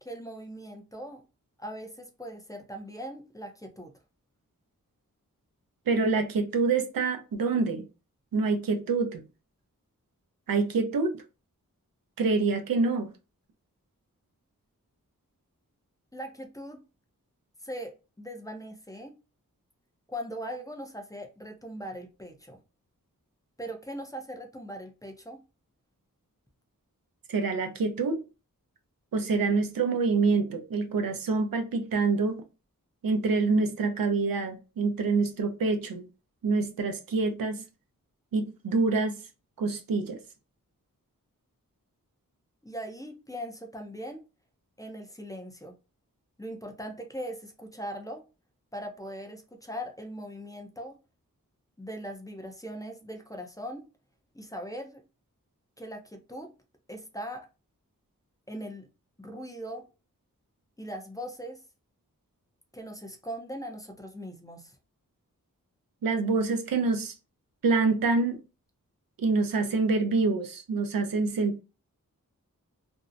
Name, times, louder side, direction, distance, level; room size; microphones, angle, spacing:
voice 1, 0.0-1.2 1.6-3.9 16.1-16.8 17.6-19.1 20.1-22.6 23.6-25.4 42.6-44.2 44.8-45.8 46.4-48.2 48.7-51.0 51.8-53.8 54.3-55.0 55.8-56.5 56.9-57.5 58.5-58.9 59.2-59.9 60.8-61.6 62.7-64.8, equal, 10° left, 0.5 m, -40 dB
voice 2, 5.9-7.8 8.3-9.2 10.5-11.2 12.2-13.1 27.3-28.2 29.1-32.4 33.0-36.1 36.4-37.6 38.3-39.2 39.6-40.2 66.0-67.1 67.6-68.4 69.2-71.6, right 4 dB, 90° right, 0.5 m, -26 dB
2.6 x 2.0 x 2.4 m
wide cardioid pair, 85°, 33 cm